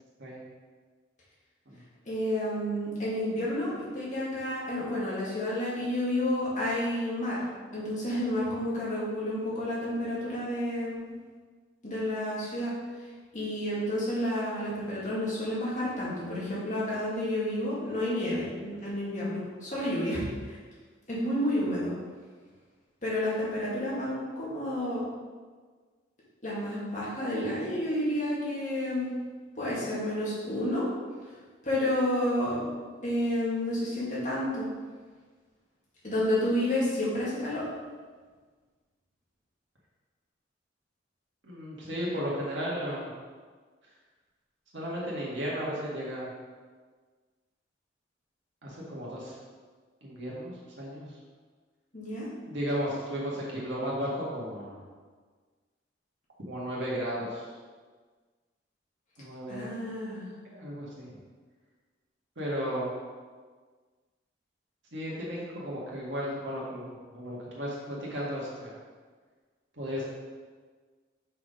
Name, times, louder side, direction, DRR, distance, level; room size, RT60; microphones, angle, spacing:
voice 1, 2.1-7.4 7.7-11.2 11.8-12.7 13.3-20.6 21.1-21.9 23.0-25.0 26.4-29.1 29.6-30.9 31.6-32.7 33.0-34.6 36.0-37.7 51.9-52.3 59.5-60.2, left 1 dB, 40° left, -8 dB, 2.2 m, -30 dB
voice 2, 41.4-43.1 44.7-46.3 48.6-49.4 50.0-51.1 52.5-54.8 56.4-57.5 59.2-59.7 60.4-61.2 62.4-62.9 64.9-68.7 69.8-70.1, equal, 65° right, -5 dB, 1.8 m, -34 dB
5.9 x 4.8 x 5.1 m, 1.5 s
head